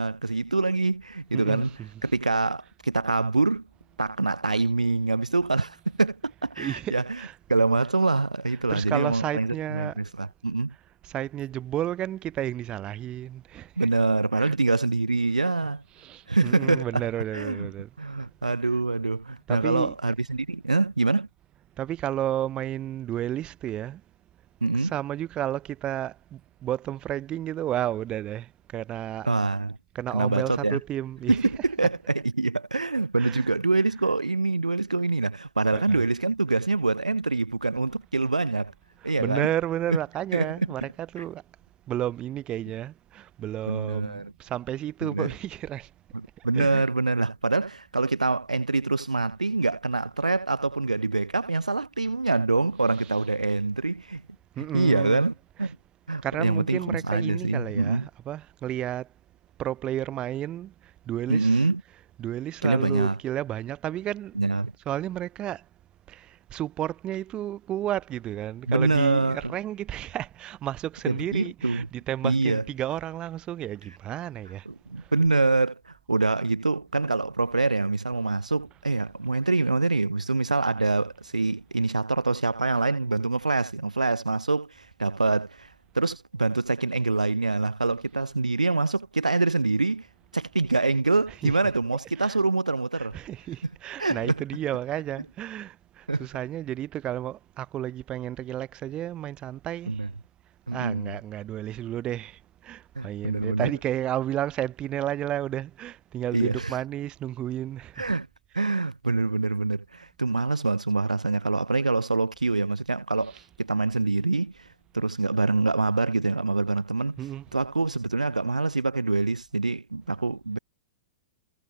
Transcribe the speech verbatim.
ke situ lagi gitu kan. Ketika kita kabur tak kena timing, habis itu kalau ya segala macam lah itulah. Terus kalau side-nya side-nya jebol kan kita yang disalahin. Bener, padahal ditinggal sendiri ya. hmm, bener, bener, bener. Aduh, aduh. Nah, tapi kalau Harvey sendiri, eh, gimana? Tapi kalau main duelist tuh ya, mm-hmm. sama juga kalau kita bottom fragging gitu, wow udah deh, kena Wah, kena, kena omel satu ya? Tim. Iya, bener juga. Duelist kok ini, duelist kok ini. Nah, padahal kan duelist kan tugasnya buat entry, bukan untuk kill banyak. Iya bener, kan? Bener makanya mereka tuh belum ini kayaknya, belum bener. Sampai situ pemikiran. Bener bener lah. Padahal kalau kita entry terus mati, nggak kena threat ataupun nggak di backup, yang salah timnya dong. Orang kita udah entry, mm-hmm. iya kan? Karena yang mungkin mereka ini sih. Kali ya, mm-hmm. apa? Ngelihat pro player main duelist, mm-hmm. duelist selalu killnya banyak. Tapi kan ya. Soalnya mereka supportnya itu kuat gitu kan. Kalau di rank kita masuk sendiri, ya, ditembakin iya. tiga orang langsung ya gimana ya? Bener. Udah gitu kan kalau pro player ya misal mau masuk eh ya mau entry mau entry habis itu misal ada si inisiator atau siapa yang lain bantu nge-flash nge-flash masuk dapat terus bantu cekin angle lainnya lah. Kalau kita sendiri yang masuk kita entry sendiri cek tiga angle gimana tuh mouse kita suruh muter-muter. Nah itu dia makanya susahnya jadi itu kalau aku lagi pengen relax aja main santai hmm. ah nggak nggak duelis dulu deh. Main deh tadi kayak kamu bilang sentinel aja lah udah tinggal iya. duduk manis nungguin. Bener bener bener itu malas banget sumpah rasanya kalau apalagi kalau solo queue ya maksudnya kalau kita main sendiri terus nggak bareng nggak mabar gitu ya nggak mabar bareng temen mm-hmm. tuh aku sebetulnya agak malas sih pakai duelist jadi aku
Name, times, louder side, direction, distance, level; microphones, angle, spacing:
voice 1, 0.0-3.6 4.0-7.2 7.5-10.7 13.8-15.8 16.3-16.9 17.3-17.7 18.0-21.3 24.6-24.9 29.2-29.8 30.1-30.8 31.3-38.7 39.0-39.5 39.9-40.0 40.3-40.7 41.2-41.3 43.7-44.3 45.0-45.3 46.1-54.2 54.7-55.8 56.1-58.1 61.3-61.8 62.6-63.2 64.4-64.7 68.7-69.6 71.1-71.9 72.2-72.6 74.7-90.1 90.3-93.2 94.0-94.4 96.1-96.3 99.9-100.1 100.7-101.2 103.0-103.7 106.3-106.8 108.0-108.3 108.5-114.7 114.9-117.2 117.5-120.6, right 3 dB, 85° right, 0.4 m, -25 dB
voice 2, 1.3-1.9 6.6-7.4 8.5-9.9 11.1-13.9 14.4-14.5 16.0-17.9 19.5-19.9 21.8-24.0 24.7-28.5 28.7-29.3 29.9-31.9 33.2-33.5 35.7-36.0 39.2-41.4 41.9-45.9 46.5-46.8 52.9-53.2 54.6-55.2 55.6-55.7 56.2-59.1 59.6-60.7 61.1-61.7 62.2-64.3 64.9-65.6 66.1-66.2 66.5-74.6 91.4-91.6 92.1-92.4 92.9-99.9 100.7-102.4 102.6-108.1 117.2-117.4, right 12 dB, 25° right, 0.6 m, -32 dB
figure-of-eight pair, 105°, 4 cm